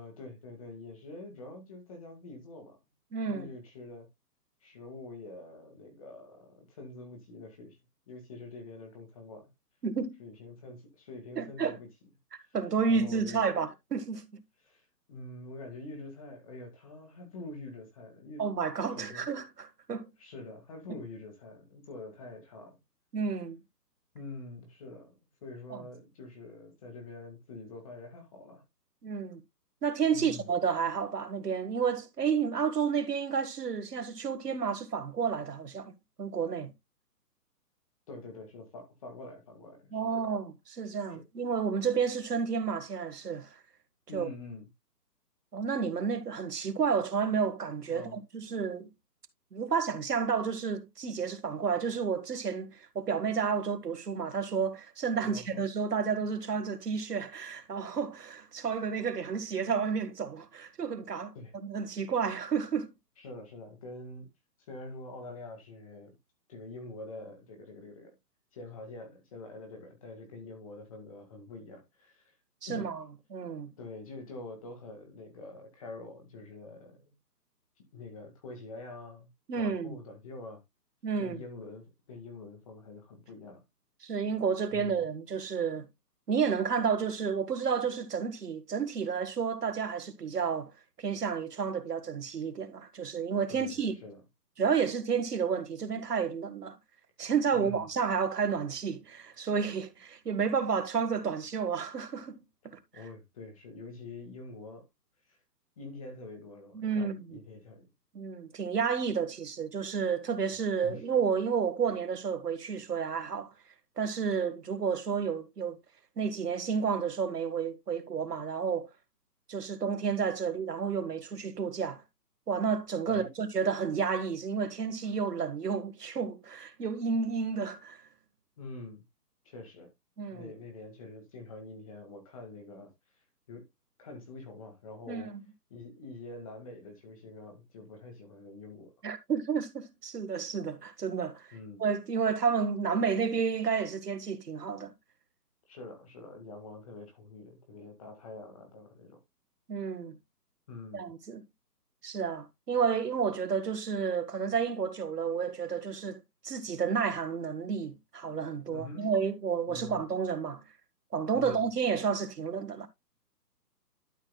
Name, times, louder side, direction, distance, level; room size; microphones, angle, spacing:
voice 1, 0.0-2.8 3.3-4.1 4.6-7.8 8.1-9.5 10.2-11.9 12.9-13.5 14.6-18.4 18.8-19.3 20.2-22.8 24.1-28.6 30.1-30.5 38.1-40.1 41.1-41.2 44.1-44.7 47.9-48.2 55.2-55.6 61.4-61.5 63.2-64.3 64.7-66.2 66.5-68.2 68.5-72.3 72.7-72.9 73.8-77.1 77.8-79.3 79.6-80.6 81.2-83.6 84.7-85.0 93.5-94.2 97.5-97.9 102.9-104.9 105.3-105.4 105.8-107.9 110.5-111.0 123.1-123.3 128.6-129.0 129.4-129.9 130.3-132.9 133.5-133.7 134.0-135.3 135.7-138.9 141.5-141.9 145.7-149.2 150.7-151.1 158.7-159.1 159.7-160.0 161.3-161.7, left 2 dB, 20° left, 1.9 m, -46 dB
voice 2, 3.1-3.5 9.8-10.2 11.4-11.8 12.5-14.4 18.4-20.1 23.1-23.6 25.7-25.8 29.0-29.4 29.8-35.9 36.2-36.7 39.9-43.6 44.1-44.3 45.5-48.9 49.5-61.3 61.6-62.9 72.6-73.0 73.3-73.7 79.5-80.0 81.0-81.4 84.0-85.9 86.3-90.7 91.0-94.0 94.6-96.8 97.2-102.4 106.8-107.4 108.2-113.5 114.0-115.8 116.2-118.9 119.5-122.0 122.5-128.0 130.2-130.5 135.1-135.4 139.0-141.5 141.8-144.9 149.7-150.2 150.9-151.4 152.0-156.2 156.4-160.6 161.1-162.9, right 6 dB, 75° right, 1.7 m, -31 dB
12.0 x 6.4 x 2.3 m
hypercardioid pair, 170°, 48 cm